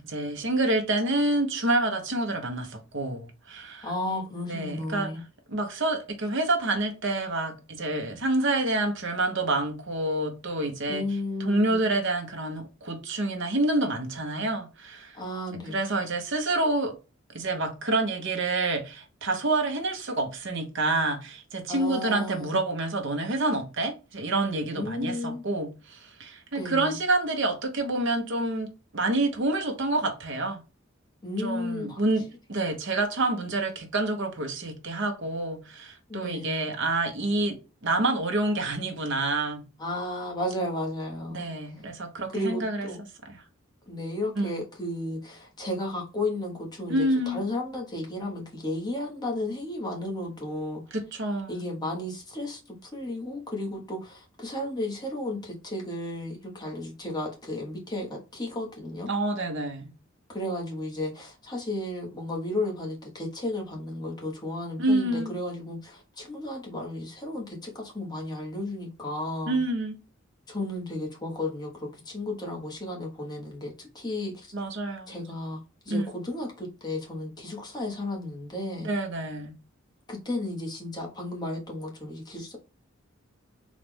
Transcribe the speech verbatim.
이제 싱글일 때는 주말마다 친구들을 만났었고 아 네 그러시구나. 그러니까 막 서 이렇게 회사 다닐 때 막 이제 상사에 대한 불만도 많고 또 이제 음. 동료들에 대한 그런 고충이나 힘듦도 많잖아요. 아 이제 네. 그래서 이제 스스로 이제 막 그런 얘기를 다 소화를 해낼 수가 없으니까 이제 친구들한테 아. 물어보면서 "너네 회사는 어때?" 이제 이런 얘기도 많이 음. 했었고 예 그런 네. 시간들이 어떻게 보면 좀 많이 도움을 줬던 것 같아요. 음. 좀 아 문 네 제가 처한 문제를 객관적으로 볼 수 있게 하고 또 네. 이게 '아 이 나만 어려운 게 아니구나.' 아 맞아요, 맞아요. 네 그래서 그렇게 그리고 생각을 또 했었어요. 네 음. 이렇게 그 제가 갖고 있는 고충을 이제 좀 다른 음. 사람들한테 얘기를 하면 그 얘기한다는 행위만으로도 그쵸. 이게 많이 스트레스도 풀리고 그리고 또 그 사람들이 새로운 대책을 이렇게 알려주 제가 그 MBTI가 T거든요. 어 네네. 그래 가지고 이제 사실 뭔가 위로를 받을 때 대책을 받는 걸 더 좋아하는 편인데 그래 음. 가지고 친구들한테 말하면 이제 새로운 대책 같은 거 많이 알려주니까 음. 저는 되게 좋았거든요 그렇게 친구들하고 시간을 보내는 게. 특히 맞아요. 제가 이제 음. 고등학교 때 저는 기숙사에 살았는데 네네. 그때는 이제 진짜 방금 말했던 것처럼 이제 기숙사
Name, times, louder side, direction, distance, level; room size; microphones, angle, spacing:
voice 1, 0.0-3.9 4.5-5.1 5.5-11.0 11.4-15.2 15.7-16.9 17.3-30.6 31.4-39.6 41.3-42.9 43.2-43.3 44.4-44.6 46.9-47.4 50.9-51.5 59.1-59.9 64.8-65.3 69.5-70.0 74.5-75.1 75.9-76.1 78.8-79.5, right 2 dB, 65° right, 1.0 m, -28 dB
voice 2, 3.8-5.2 10.9-11.8 15.1-15.8 21.7-22.5 24.7-25.4 26.5-27.0 31.2-32.0 36.1-36.7 39.8-41.5 41.7-41.8 42.3-43.0 43.9-50.9 51.5-59.1 60.3-69.6 70.5-74.5 75.1-75.6 75.8-78.9 80.1-82.6, left 1 dB, 20° left, 1.2 m, -33 dB
4.1 x 2.5 x 3.3 m
head